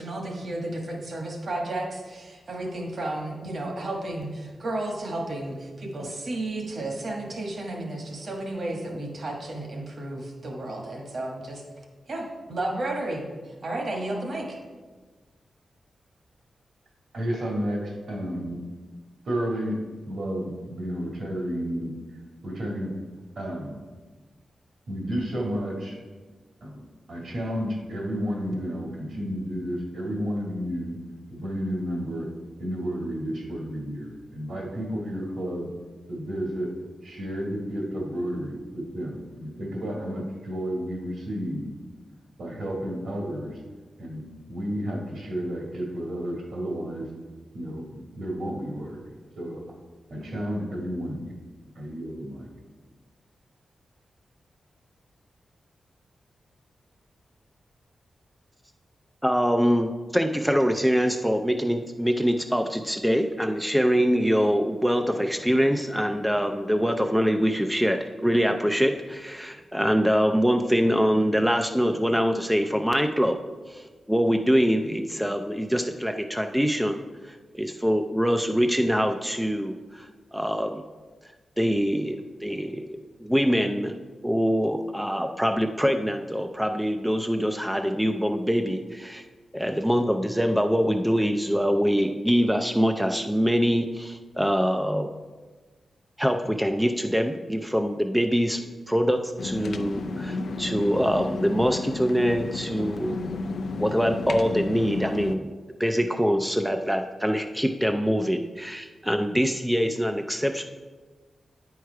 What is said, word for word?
to hear the different service projects, everything from, you know, helping girls to helping people see to sanitation. I mean, there's just so many ways that we touch and improve the world. And so I'm just, yeah, love Rotary. All right, I yield the mic. I guess I'm next. Um, thoroughly love being a Rotarian. Rotarian. Um, we do so much. Um, I challenge every one of you, and I will continue to do this, every one of you to bring a new member in the Rotary this Rotary year. Invite people to your club to visit, share the gift of Rotary with them. And think about how much joy we receive by helping others, and we have to share that gift with others, otherwise, you know, there won't be Rotary. So I challenge every one of you. I yield the mic. Um, thank you, fellow Rotarians, for making it making it up to today and sharing your wealth of experience and um, the wealth of knowledge which you've shared. Really appreciate. And um, one thing on the last note, what I want to say from my club, what we're doing, it's um, it's just like a tradition. It's for us reaching out to um, the the women who are probably pregnant or probably those who just had a newborn baby. Uh, the month of December, what we do is uh, we give as much as many uh, help we can give to them, give from the baby's products to to um, the mosquito net to whatever all they need. I mean, the basic ones, so that that can keep them moving. And this year is not an exception.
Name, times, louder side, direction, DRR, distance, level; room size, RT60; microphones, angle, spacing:
voice 1, 0.0-11.6 12.1-14.6, right 2 dB, 50° right, 1 dB, 1.4 m, -32 dB
voice 2, 17.1-18.6 19.3-19.8 20.0-22.9 23.4-23.8 24.9-26.0 26.6-31.0 31.3-32.3 32.6-35.7 36.1-36.7 37.0-41.7 42.4-43.6 44.0-44.2 44.5-47.1 47.5-49.1 49.4-49.6 50.1-51.4 51.8-52.5, equal, 70° right, 0 dB, 2.0 m, -31 dB
voice 3, 59.2-73.4 73.7-80.8 81.6-84.0 84.2-89.2 89.5-95.1 96.2-98.6 98.9-103.3 103.8-105.5 105.8-110.6, equal, ahead, 5 dB, 0.4 m, -24 dB
sound 1, 99.4-105.4, left 3 dB, 70° left, 0.4 m, -33 dB
9.0 x 4.7 x 4.6 m, 1.4 s
wide cardioid pair, 110°, 0 cm